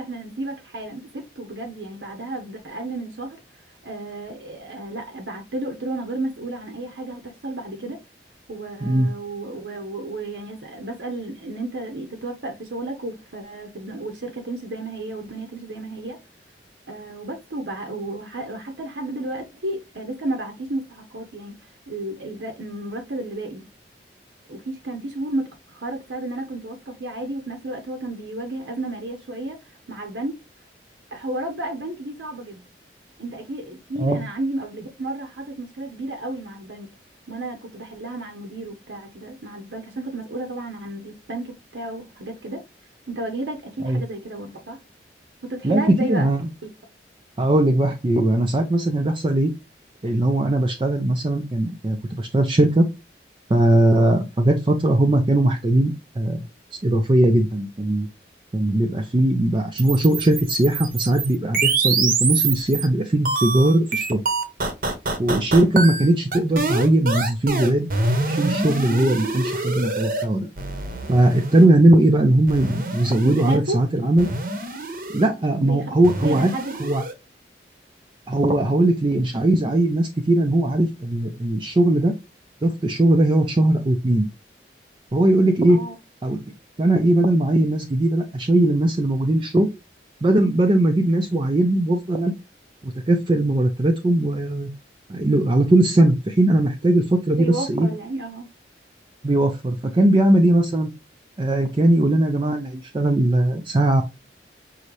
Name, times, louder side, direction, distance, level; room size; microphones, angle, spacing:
voice 1, 0.0-3.4 3.7-8.0 8.5-16.2 16.9-21.6 21.9-23.6 24.5-29.6 29.9-30.4 31.1-32.6 33.2-36.9 37.3-42.6 43.1-44.8 45.4-46.3 71.1-71.2 73.2-73.8 75.6-75.9 76.2-76.9 85.7-85.9 97.4-98.5, right 2 dB, 85° right, 0.9 m, -32 dB
voice 2, 45.6-46.4 47.4-49.5 50.0-52.9 53.5-56.4 56.8-58.1 58.5-64.2 65.2-67.9 68.3-70.5 71.1-74.3 75.1-76.5 76.8-77.0 78.3-82.1 82.6-84.3 85.1-85.8 86.2-86.4 86.8-89.7 90.2-92.3 92.8-94.7 95.1-97.9 99.2-100.9 101.4-104.0, right 1 dB, 30° right, 0.4 m, -19 dB
sound 1, 59.8-62.9 63.3-70.2 70.6-71.7 72.5-73.6 74.2-75.3 76.0-77.1, right 3 dB, 50° right, 0.8 m, -25 dB
5.2 x 2.8 x 3.1 m
head